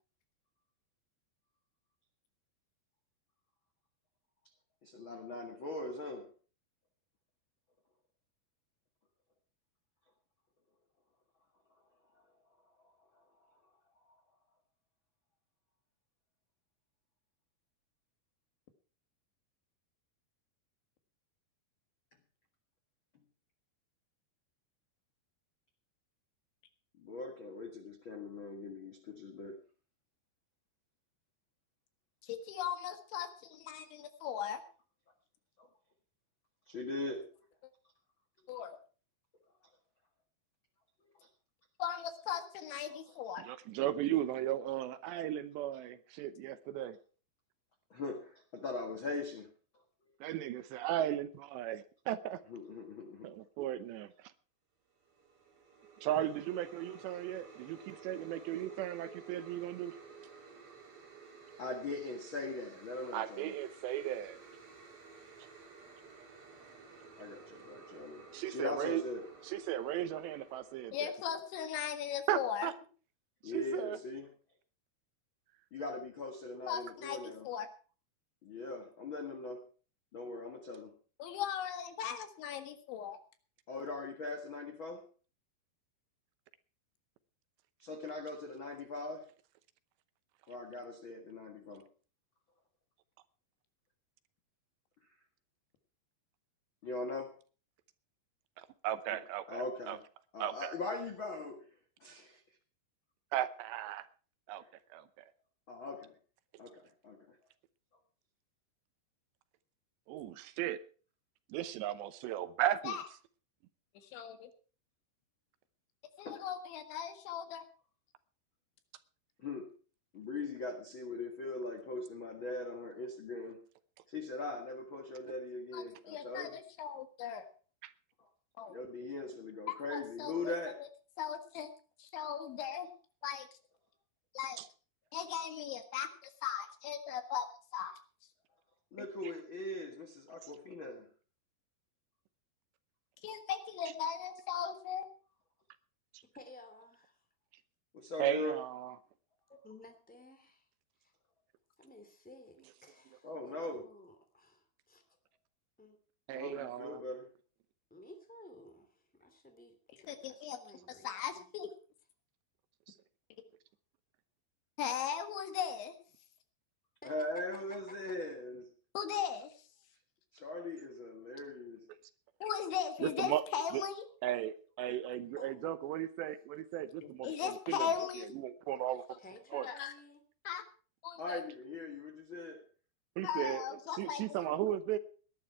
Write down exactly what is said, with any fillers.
It's a lot of ninety-fours, huh? Boy, I can't wait till this cameraman give me these pictures back. Kitty almost touched the nine and the four. She did. Four. Almost touched the ninety-four. Joker, you was on your uh, island boy shit yesterday. I thought I was Haitian. That nigga said island boy. I'm for it now. Charlie, did you make your U-turn yet? Did you keep straight and make your U-turn like you said you were gonna do? I didn't say that. Let I didn't you. say that. I got you, right, Charlie. She, she said, raise, said, she said, raise your hand if I said You're that. close to the nine and the four. She yeah, said, see? You got to be close to the nine and the four. ninety-four. Yeah, I'm letting them know. Don't worry, I'm going to tell them. Well, you already passed ninety-four. Oh, it already passed the ninety-four? So can I go to the ninety-five? Or I gotta stay at the ninety-four? You don't know? Okay, okay. Okay. okay. Uh, okay. Why you vote? okay, okay. Oh, okay. Okay, okay. Oh, shit. This shit almost fell backwards. The shoulder. Is it going to be another shoulder? Hmm. Breezy got to see what it feels like posting my dad on her Instagram. She said, I'll never post your daddy again. It's going to be another shoulder. Oh. Your D M's finna go crazy. So Who that? So it's a shoulder. Like, like, they gave me a back massage. It's a butt massage. Look who it is, Missus Aquafina. She's making another shoulder. Hey, y'all. What's up, hey, y'all? Nothing. I've been sick. Oh, no. Hey, y'all. Feel better. Me too. I should be. Could give me a massage. Hey, who's this? Hey, who's this? Who this? Charlie is hilarious. Who is this? Is this Kaylee? Hey, hey, hey, hey, Joker, what do you say? What do you say? Just the most. Is this Kaylee? You won't pull all of them. I didn't even hear you. What you said? He said, uh, she, she's talking about who is this?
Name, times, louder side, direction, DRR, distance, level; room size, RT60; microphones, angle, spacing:
voice 1, 4.8-6.3 12.8-13.2 14.1-14.2 27.0-29.6 35.6-35.7 36.7-37.2 41.2-41.3 47.9-49.5 52.5-53.3 61.6-63.5 67.2-69.2 73.4-74.3 75.7-77.5 78.4-79.6 80.1-80.9 83.7-85.0 87.8-89.3 90.5-91.9 96.8-97.3 99.1-99.2 99.5-100.0 100.3-101.7 102.0-102.4 105.7-106.2 106.6-107.3 116.2-116.4 119.4-119.7 120.1-123.6 124.1-126.6 128.7-130.8 138.9-141.1 147.9-148.6 153.2-153.9 156.3-157.3 167.0-168.7 170.3-171.8 181.2-182.6, left 2 dB, 55° left, 5 dB, 1.4 m, -41 dB
voice 2, 32.2-34.6 38.5-38.8 41.8-43.4 70.9-72.7 76.7-77.7 81.2-83.2 112.8-113.0 114.0-114.5 116.2-117.6 125.7-127.5 128.6-128.8 129.7-130.9 131.2-131.7 132.0-132.9 133.2-133.5 134.3-134.6 135.1-137.5 137.7-137.9 139.0-139.1 143.2-145.1 160.0-160.6 160.9-161.7 164.8-166.0 169.0-169.5 172.4-174.1 177.0-178.3 179.6-179.9 180.5-180.6 181.0-181.4 183.2-184.2, left 8 dB, 85° left, 8 dB, 4.1 m, -38 dB
voice 3, 43.4-47.0 50.2-52.4 53.2-54.1 56.0-59.9 63.1-64.4 68.3-69.0 69.4-71.1 72.3-72.7 73.4-74.0 98.6-100.0 100.4-100.7 103.3-104.1 104.5-104.6 104.9-105.3 110.1-110.8 111.5-113.0 127.8-127.9 134.6-134.7 140.4-140.5 146.1-146.2 148.2-149.0 156.3-157.0 162.9-163.0 173.0-173.4 173.7-173.8 174.2-177.9 178.4-179.0 179.5-179.7 183.2-183.6 184.0-185.0, right 12 dB, 80° right, 13 dB, 3.0 m, -36 dB
sound 1, 55.0-71.4, right 5 dB, 55° right, 6.1 m, -54 dB
voice 4, 146.3-147.2 149.5-150.7 151.0-151.1 151.8-155.0 155.8-156.0 157.9-161.4 167.0-167.1 167.9-168.0 175.4-175.7 177.9-178.1 179.2-180.2, left 1 dB, 5° left, 7 dB, 1.6 m, -55 dB
19.0 x 11.5 x 4.6 m, 0.39 s
omnidirectional pair, 5.2 m